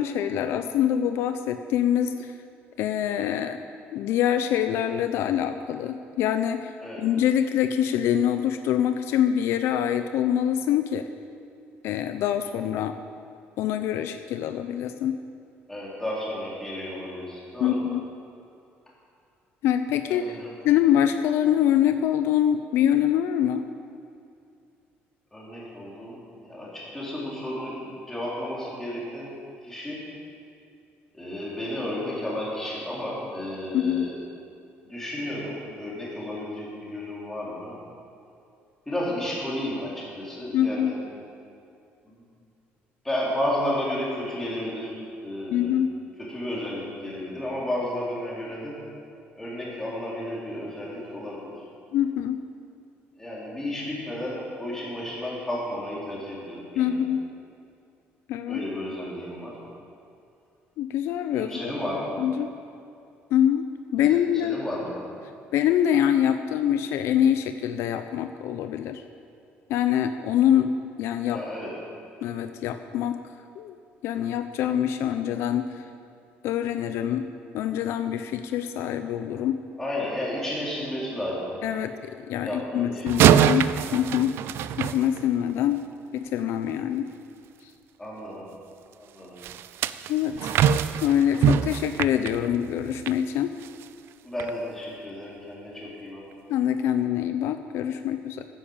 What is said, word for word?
şeyler. Aslında bu bahsettiğimiz eee, diğer şeylerle de alakalı. Yani Evet. öncelikle kişiliğini oluşturmak için bir yere ait olmalısın ki eee, daha sonra ona göre şekil alabilesin. Evet, daha sonra bir yere yorulabilirsin. Hı Doğru. hı. Evet, peki Anladım. senin başkalarına örnek olduğun bir yönün var mı? Örnek olduğum, ya, açıkçası bu soruyu cevaplaması gereken kişi, eee, beni örnek alan kişi ama, Hı hı. eee, düşünüyorum, örnek olabilecek bir yönüm var mı? Biraz işkoliyim açıkçası. Hı hı. Yani ben bazılarına göre kötü gelebilir, Hı eee, hı. kötü bir özellik gelebilir ama bazılarına göre de örnek alınabilir bir özellik olabilir. Hı hı. Yani bir iş bitmeden o işin başından kalkmamayı tercih ediyorum Hı hı. genelde. Evet. Öyle bir özelliğim var. Güzel bir Bilmiyorum, özellik senin var mı? bence. Hı hı. Se Benim de senin var mı? benim de yani yaptığım işi en iyi şekilde yapmak olabilir. Yani onun yani yap Ya, evet. evet yapmak yani yapacağım işi önceden öğrenirim. Önceden bir fikir sahibi olurum. Aynen, yani içine sinmesi lazım Evet, yani içime yaptığın işin. sinmeden hı hı. İçime sinmeden bitirmem yani. Anladım, anladım. Evet, öyle. Çok teşekkür ediyorum bu görüşme için. Ben de teşekkür ederim. Kendine çok iyi bak. Sen de kendine iyi bak. Görüşmek üzere.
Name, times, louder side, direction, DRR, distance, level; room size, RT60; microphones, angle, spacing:
voice 1, 0.0-2.3 2.8-3.6 3.9-6.7 7.0-11.1 11.8-13.0 13.6-15.2 17.6-18.1 19.6-20.4 20.6-23.6 33.7-34.1 40.5-40.9 45.5-46.0 51.9-52.4 56.8-57.3 58.3-58.6 60.8-61.7 62.2-62.5 63.3-63.7 63.9-64.6 65.5-69.0 69.7-71.4 72.2-73.2 73.6-73.8 74.0-75.8 76.4-77.3 77.5-79.6 81.6-84.4 84.8-85.8 86.1-87.1 90.1-90.7 91.0-93.5 96.5-98.5, left 10 dB, 75° left, 9 dB, 0.5 m, -25 dB
voice 2, 15.7-17.8 20.1-20.5 25.3-29.3 29.6-30.0 31.1-34.1 34.8-37.8 38.9-41.0 42.0-42.2 43.0-44.9 45.2-45.7 46.3-48.8 49.4-51.4 53.2-57.0 58.5-59.5 61.3-62.1 64.1-65.0 71.3-71.7 79.8-81.5 82.4-83.1 88.0-88.4 89.0-89.4 94.2-96.2, left 1 dB, 10° left, -6 dB, 3.8 m, -32 dB
sound 1, 83.1-85.6 89.4-93.2 93.6-93.8 94.4-94.5, right 9 dB, 65° right, 0.4 m, -23 dB
10.5 x 10.0 x 7.2 m, 2.5 s
cardioid pair, 140°, 4 cm